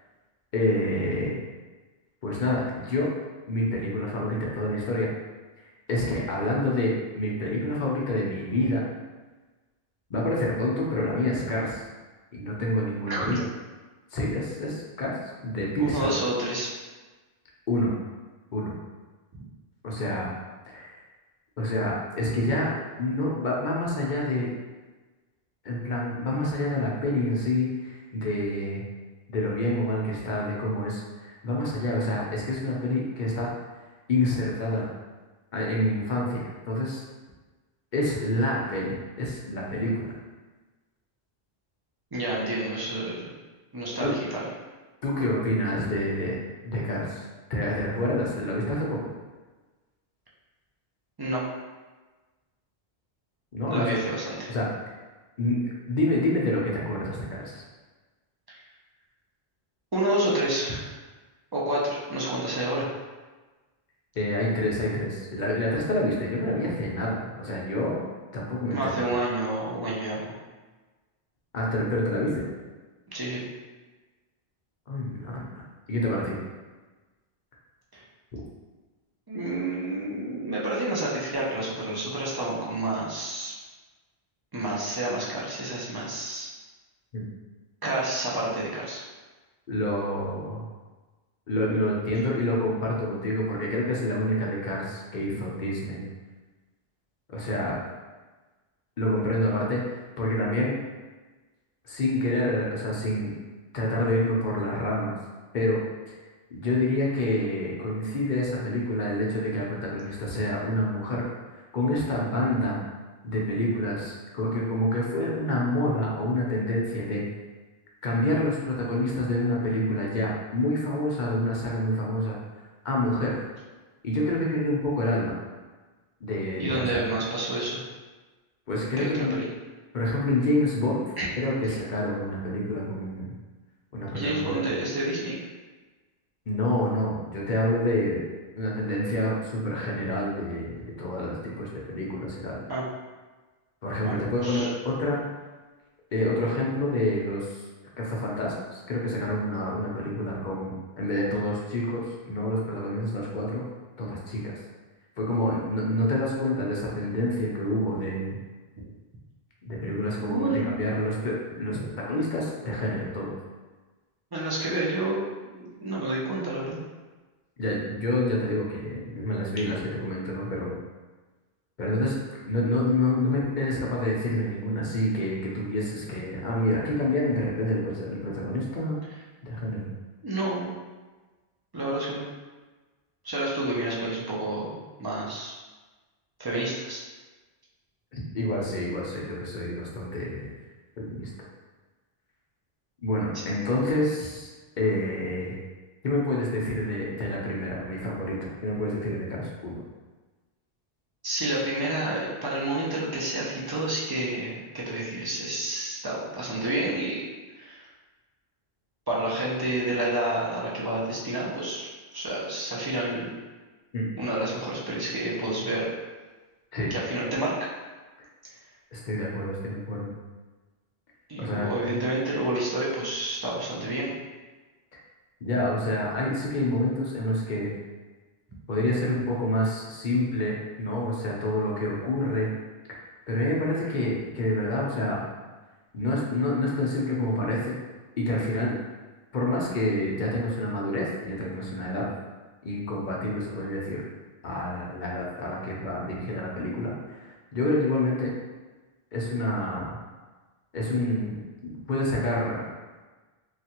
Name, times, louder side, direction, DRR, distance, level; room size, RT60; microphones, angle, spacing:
voice 1, 0.5-1.4 2.2-3.1 3.5-5.1 5.9-8.8 10.1-11.8 12.3-13.4 14.1-15.2 15.4-16.1 17.7-17.9 18.5-18.7 19.8-20.3 20.7-21.0 21.6-24.5 25.6-28.8 29.3-33.5 34.1-34.9 35.5-37.0 37.9-40.2 44.0-44.2 45.0-46.4 46.6-47.2 47.5-49.0 53.5-54.0 54.5-54.7 55.4-57.6 64.2-68.0 68.3-69.0 71.5-72.4 74.9-75.5 75.9-76.4 78.3-78.4 87.1-87.3 89.7-90.6 91.5-96.1 97.3-97.8 99.0-100.8 101.8-103.3 103.7-105.1 105.5-105.8 106.1-106.2 106.5-111.2 111.5-112.8 113.2-117.3 118.0-122.4 122.8-123.4 124.0-125.4 126.2-127.0 128.7-129.3 129.9-133.3 133.9-134.7 136.5-138.2 138.6-142.6 143.8-145.2 146.1-147.6 148.0-153.6 154.0-154.6 155.2-158.4 159.7-163.3 167.6-170.8 171.8-172.2 172.5-179.0 179.4-179.9 188.1-190.5 191.0-191.3 193.0-195.6 196.0-199.8 213.9-214.1 216.7-216.9 218.9-220.1 221.4-222.0 224.9-225.0 225.4-227.7 228.7-232.5 233.3-235.2 235.9-237.8 238.2-238.8 239.3-242.1 242.6-244.0 244.4-248.3 249.1-250.0 250.7-252.6, left 1 dB, 55° left, -3 dB, 0.7 m, -28 dB
voice 2, 13.1-13.4 15.8-16.7 42.1-43.3 43.7-44.4 51.2-51.4 53.7-54.5 58.5-58.6 59.9-60.9 61.5-62.9 68.7-70.4 73.1-73.4 77.9-78.0 79.3-83.5 84.5-86.5 87.8-89.0 126.6-127.8 129.0-129.4 131.2-131.3 134.1-135.4 142.7-142.8 144.0-144.7 160.2-160.7 164.3-165.2 165.5-166.8 180.2-180.7 181.7-182.2 183.2-185.5 186.4-187.0 193.3-193.4 201.2-207.2 207.5-207.9 209.1-213.3 214.2-215.9 216.9-217.7 221.3-224.1, right 1 dB, 30° right, -5 dB, 0.4 m, -29 dB
3.3 x 2.4 x 2.8 m, 1.2 s
omnidirectional pair, 1.1 m